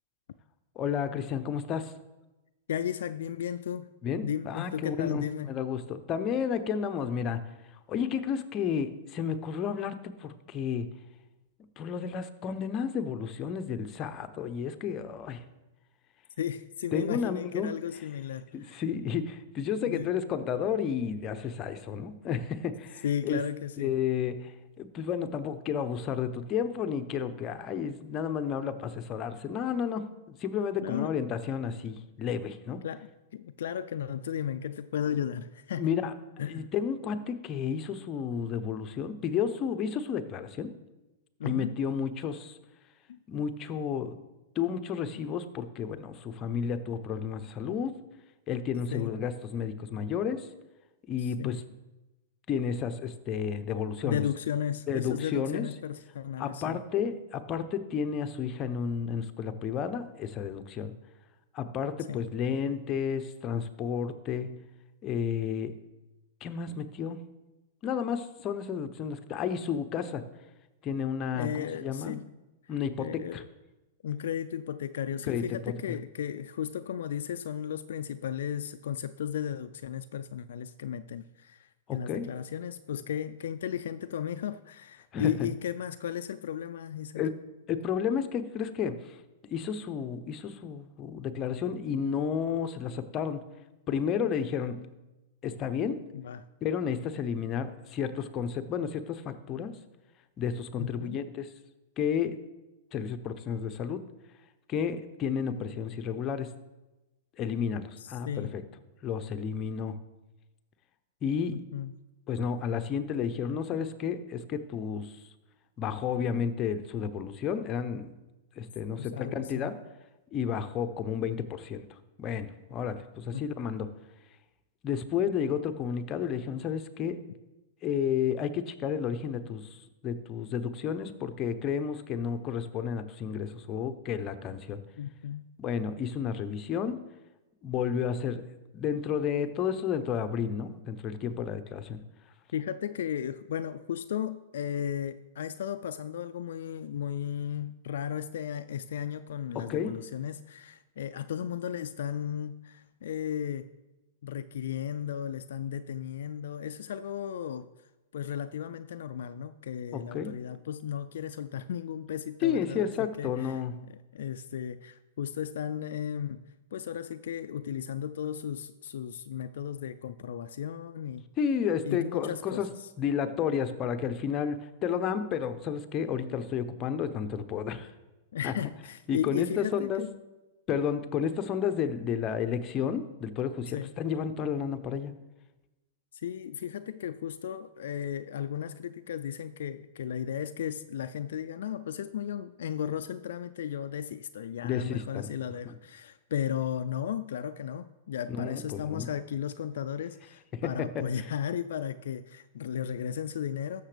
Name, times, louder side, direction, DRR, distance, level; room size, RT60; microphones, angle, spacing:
voice 1, 0.8-1.9 4.0-7.4 7.9-10.9 11.8-15.4 16.9-17.7 18.5-23.4 23.8-32.8 35.8-36.1 36.5-40.7 41.4-42.6 43.3-44.2 44.5-48.0 48.5-50.5 51.1-51.6 52.5-54.2 54.9-55.6 56.4-60.9 61.5-64.5 65.0-65.7 66.4-67.2 67.8-70.2 70.8-72.2 72.7-73.1 73.3-73.4 75.3-75.4 81.9-82.3 85.1-85.3 87.2-87.3 87.7-89.2 89.5-93.4 93.9-94.8 95.4-96.0 96.6-99.7 100.4-101.5 102.0-102.3 102.9-104.0 104.7-106.5 107.4-108.6 109.0-110.0 111.2-111.6 112.3-115.1 115.8-118.1 118.6-119.8 120.3-121.8 122.2-123.9 124.8-127.2 127.8-134.8 135.6-137.0 137.6-138.4 138.7-142.0 149.5-150.0 159.9-160.3 162.4-163.7 171.4-172.7 173.0-177.9 178.4-178.5 179.1-180.0 180.7-185.1 194.6-195.3 195.6-195.7 198.3-199.1 200.8-201.0, left 7 dB, 35° left, 9 dB, 0.7 m, -31 dB
voice 2, 2.7-3.9 4.2-5.5 16.4-18.8 19.8-20.1 23.0-24.0 30.8-31.1 32.8-35.9 36.4-36.7 41.4-41.8 43.1-43.2 48.9-49.1 51.2-51.6 54.0-56.8 62.1-62.3 71.4-72.3 72.6-72.7 73.0-73.5 74.0-87.2 96.1-96.5 100.8-101.2 108.0-108.5 111.5-111.9 119.0-119.7 123.3-123.4 135.0-135.5 142.5-153.7 154.2-157.6 158.1-163.6 163.9-171.3 171.8-172.9 178.3-180.1 183.7-183.9 186.1-203.8, left 9 dB, 75° left, 11 dB, 0.3 m, -35 dB
13.0 x 6.6 x 3.4 m, 1.0 s
hypercardioid pair, 120°, 0 cm